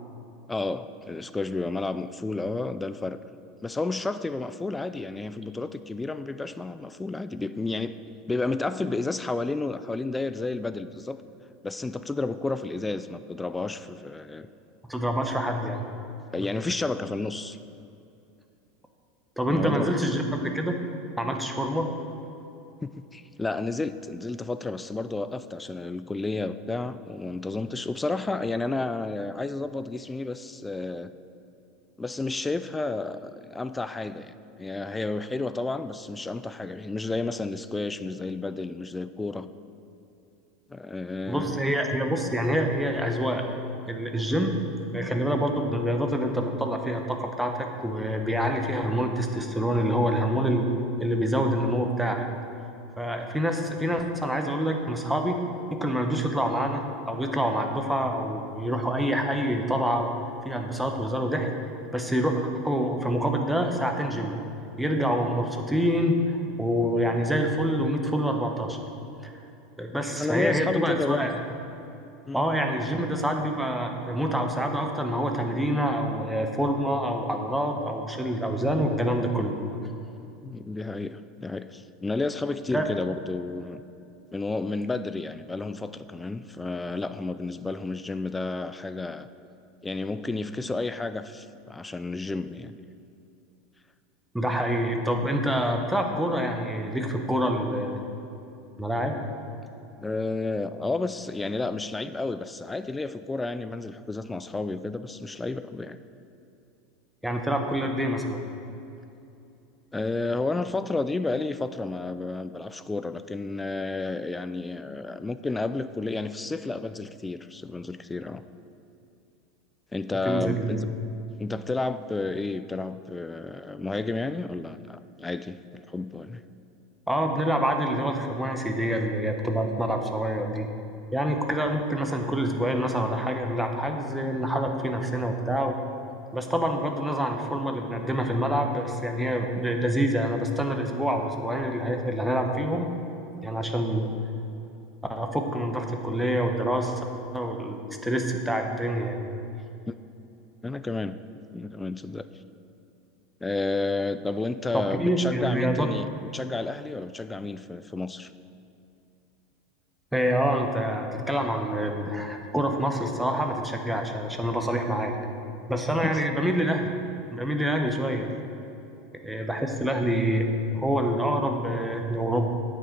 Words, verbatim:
اه الاسكواش بيبقى ملعب مقفول، اه ده الفرق. بس هو مش شرط يبقى مقفول عادي، يعني هي في البطولات الكبيره ما بيبقاش ملعب مقفول عادي، بيبقى يعني بيبقى متقفل بازاز حوالينه، حوالين داير زي البادل بالظبط. بس انت بتضرب الكره في الازاز، ما بتضربهاش في في- ما تضربهاش في حد يعني. يعني مفيش شبكه في النص. طب انت ما الموضوع نزلتش الجيم قبل كده؟ ما عملتش فورمه؟ لا نزلت نزلت فترة، بس برضه وقفت عشان الكلية وبتاع وما انتظمتش. وبصراحة يعني أنا عايز أظبط جسمي، بس بس مش شايفها أمتع حاجة. يعني هي هي حلوة طبعا، بس مش أمتع حاجة. يعني مش زي مثلا السكواش، مش زي البادل، مش زي الكورة. بص أه. هي هي بص يعني هي هي اذواق. ال- الجيم خلي بالك برضو من الرياضات اللي انت بتطلع فيها الطاقه بتاعتك، وبيعلي فيها هرمون التستوستيرون اللي هو الهرمون ال- اللي بيزود النمو بتاعك. ففي ناس في ناس انا عايز اقول لك من اصحابي ممكن ما يرضوش يطلعوا معانا او يطلعوا مع الدفعه او يروحوا اي اي طلعه فيها انبساط وهزار وضحك، بس يروحوا في مقابل ده ساعتين جيم، يرجعوا مبسوطين ويعني زي الفل و100 فل أربعتاشر. بس أنا ليا فهي هي أصحابي بتبقى كده اذواق. برضه. اه مم. يعني الجيم ده ساعات بيبقى متعه وسعاده اكتر ما هو تمرينه او فورمه او عضلات او شيل اوزان والكلام ده كله. دي حقيقة دي حقيقة. أنا ليا أصحابي كتير كده برضه، من و... من بدري يعني، بقالهم فترة كمان. فلا هما بالنسبة لهم الجيم ده حاجة، يعني ممكن يفكسوا أي حاجة في... عشان الجيم يعني. ده حقيقي. طب انت بتلعب كوره؟ يعني ليك في الكوره الملاعب؟ اه آه، بس يعني لا مش لعيب قوي، بس عادي ليا في الكورة يعني، بنزل حجوزات مع أصحابي وكده، بس مش لعيب قوي يعني. يعني بتلعب كل قد ايه مثلا؟ أه هو أنا الفترة دي بقالي فترة ما ب- بلعبش كورة، لكن أه يعني آه، ممكن قبل الكلية يعني، في الصيف لا بنزل كتير، في الصيف بنزل كتير اه. أنت بتنزل. بتنزل، أنت بتلعب آه، إيه؟ بتلعب آه، مهاجم يعني، ولا عادي بالحب ولا إيه؟ اه بنلعب عادي اللي هو الخماسي دي اللي هي بتبقى في ملعب صغير دي. يعني كده ممكن مثلا كل اسبوعين مثلا ولا حاجه نلعب حجز نحرك فيه نفسنا وبتاع. بس طبعا بغض النظر عن الفورمه اللي بنقدمها في الملعب، بس يعني هي لذيذه. انا بستنى الاسبوع او الاسبوعين اللي, هي... اللي هنلعب فيهم، يعني عشان افك من ضغط الكليه والدراسه والستريس بتاع الدنيا يعني. أنا كمان، أنا كمان صدق. أه طب وأنت طب في بتشجع مين رياضات؟ تاني؟ بتشجع الأهلي ولا بتشجع مين في في مصر؟ إيه، اه انت بتتكلم عن الكوره في مصر الصراحه ما تتشجعش عشان ابقى صريح معاك. بس انا يعني بميل للاهلي، بميل للاهلي شويه. إيه، بحس الاهلي هو الاقرب آه، لاوروبا.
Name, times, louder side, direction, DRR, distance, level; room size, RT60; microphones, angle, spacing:
voice 1, 0.5-3.2 3.6-8.0 8.3-11.2 11.6-14.5 16.3-17.6 19.5-19.9 22.8-31.1 32.0-39.5 40.7-41.7 70.2-71.2 72.3-72.5 80.4-83.8 84.3-89.3 89.8-92.8 100.0-106.0 109.9-118.4 119.9-120.9 121.4-125.6 125.9-126.4 149.9-150.0 150.6-151.2 151.5-152.3 153.4-158.3 166.0-166.2, left 3 dB, 10° left, 12 dB, 0.4 m, -31 dB
voice 2, 14.9-15.8 16.4-16.5 19.4-20.8 21.2-21.9 41.3-43.4 43.9-44.6 44.9-50.7 51.0-52.2 53.0-55.4 55.7-60.1 60.4-61.5 61.9-64.3 64.8-68.8 69.2-69.3 69.8-71.4 72.3-79.5 82.7-82.8 94.3-98.0 98.8-99.2 107.2-108.4 120.2-120.8 127.1-130.7 131.1-135.8 136.3-142.9 143.4-144.1 145.1-147.0 147.3-149.2 154.7-155.9 160.1-165.1 165.7-166.9 167.3-168.3 169.2-172.5, equal, 5° right, 3 dB, 1.1 m, -26 dB
8.9 x 6.8 x 6.1 m, 2.7 s
figure-of-eight pair, 80°, 0 cm